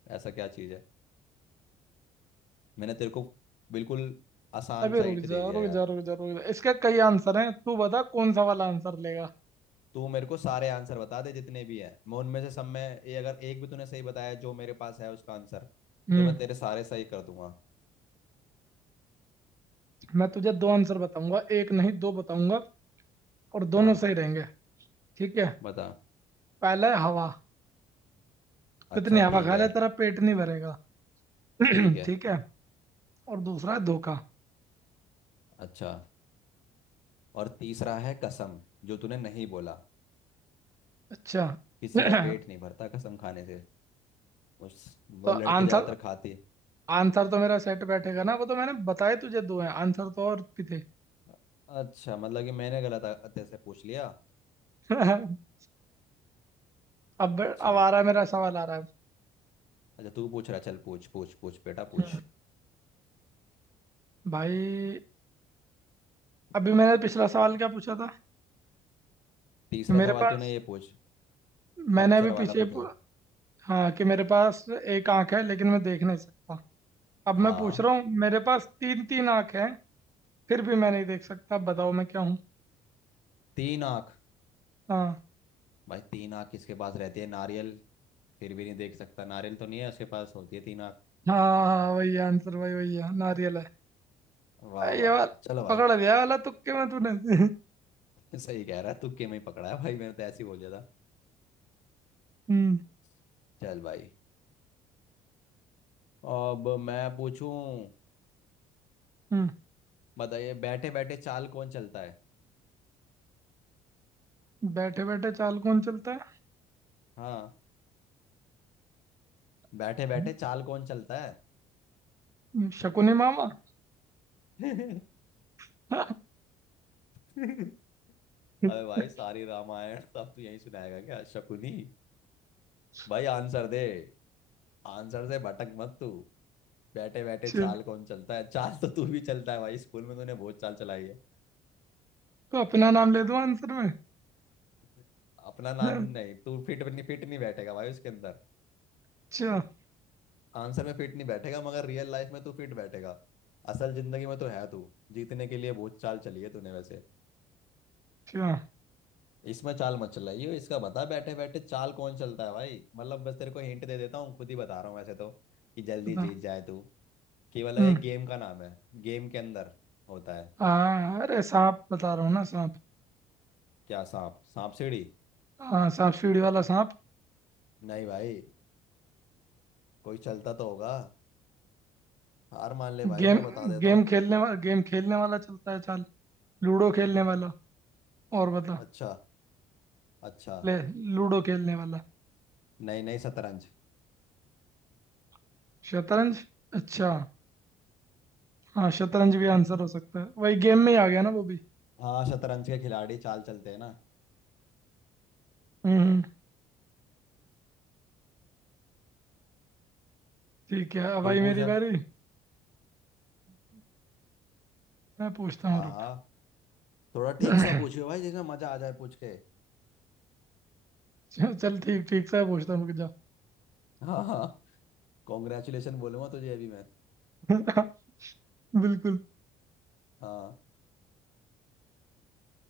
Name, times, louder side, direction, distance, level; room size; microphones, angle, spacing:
voice 1, 0.1-0.8 2.8-3.3 3.7-4.2 4.5-5.8 9.9-15.7 16.2-17.5 23.8-24.0 25.6-25.9 28.9-29.7 31.7-32.1 35.6-36.0 37.3-39.8 41.8-43.6 44.6-46.4 51.7-54.1 57.4-57.8 60.0-62.2 69.7-71.0 72.0-72.9 77.4-77.8 83.6-84.1 85.9-87.8 88.4-90.9 94.6-95.8 98.3-100.8 103.6-104.1 106.2-107.9 110.2-112.1 117.2-117.5 119.7-121.4 124.6-125.0 127.4-127.7 128.7-131.9 133.1-134.1 134.8-136.2 136.9-141.2 145.4-148.4 150.5-153.2 153.6-157.0 159.4-165.3 165.8-166.9 167.5-169.7 170.1-170.5 173.9-175.1 177.8-178.4 180.0-181.1 182.5-184.0 188.9-189.2 190.2-190.7 192.8-193.7 202.0-204.0 211.2-211.7 215.7-216.2 217.1-219.4 224.0-224.5 225.3-226.8 230.2-230.5, left 12 dB, 75° left, 1.2 m, -36 dB
voice 2, 4.8-9.3 16.1-16.4 20.1-22.6 23.5-24.5 25.2-25.5 26.6-27.4 28.9-30.8 31.6-32.4 33.3-34.2 41.3-41.6 41.9-42.3 45.3-45.9 46.9-50.8 54.9-55.4 57.2-58.9 62.0-62.1 64.2-65.0 66.5-68.1 69.9-70.3 71.8-72.9 73.6-76.2 76.5-76.6 77.3-79.8 80.5-82.4 84.9-85.2 91.3-93.7 94.8-95.3 95.7-97.5 102.5-102.8 109.3-109.5 114.6-116.2 120.2-120.3 122.5-123.5 125.9-126.1 128.6-128.7 132.9-133.1 137.5-137.7 142.5-143.9 145.8-146.1 149.3-149.6 158.3-158.6 166.1-166.3 167.8-168.0 170.6-172.7 175.6-176.9 183.0-186.0 186.6-187.5 188.3-188.8 190.6-192.0 195.8-196.4 196.7-197.3 198.7-201.6 205.8-206.3 210.7-212.0 215.2-215.9 217.4-217.8 221.3-223.1 227.5-227.9 228.2-228.3 228.7-229.2, right 4 dB, 25° right, 0.9 m, -25 dB
10.0 x 7.7 x 4.3 m
cardioid pair, 110°, 12 cm